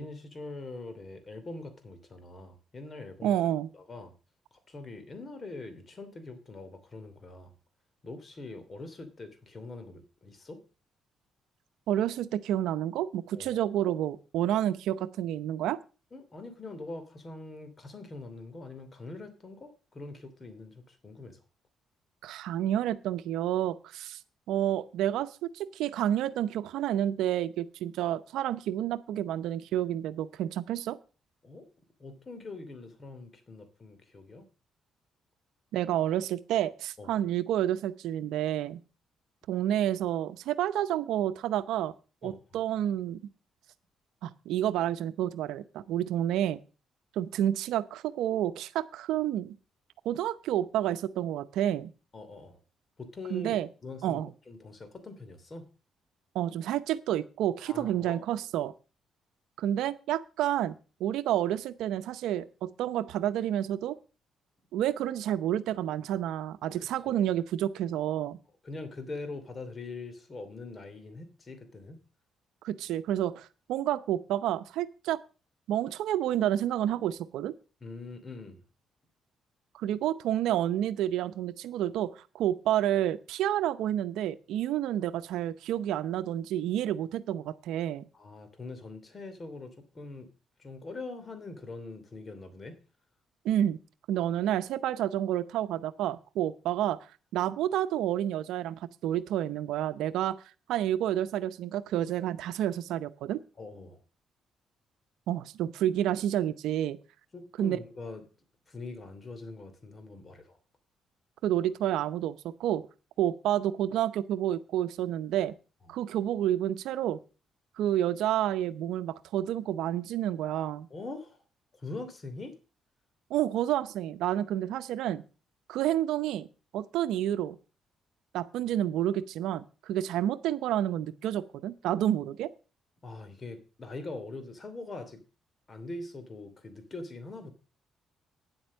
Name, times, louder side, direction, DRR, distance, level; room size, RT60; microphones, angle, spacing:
voice 1, 0.0-3.4 3.7-4.1 4.7-7.5 8.0-10.6 13.3-13.5 16.1-21.4 31.4-31.7 32.0-34.4 37.0-37.2 42.2-42.4 52.1-52.6 53.0-55.7 57.7-58.4 68.6-72.0 77.8-78.6 88.1-90.3 90.6-92.8 103.6-104.0 107.3-108.2 108.7-110.6 120.9-121.4 121.7-122.6 133.0-135.2 135.7-137.5, left 3 dB, 35° left, 9 dB, 2.7 m, -43 dB
voice 2, 3.2-3.7 11.9-15.8 22.2-24.2 24.5-31.0 35.7-38.8 39.5-41.9 42.2-43.2 44.2-46.6 47.2-49.5 50.0-51.9 53.3-53.7 54.0-54.3 56.3-58.7 59.6-64.0 64.7-68.4 72.6-75.2 75.7-77.5 79.7-88.1 93.4-93.8 94.1-97.1 97.3-100.4 100.7-103.4 105.3-107.0 107.6-107.8 111.4-112.9 113.2-115.5 115.9-117.2 117.8-120.9 123.3-125.2 125.7-126.5 126.7-127.6 128.3-132.5, right 11 dB, 85° right, 13 dB, 0.7 m, -29 dB
9.8 x 8.0 x 6.4 m, 0.34 s
cardioid pair, 90°, 0 cm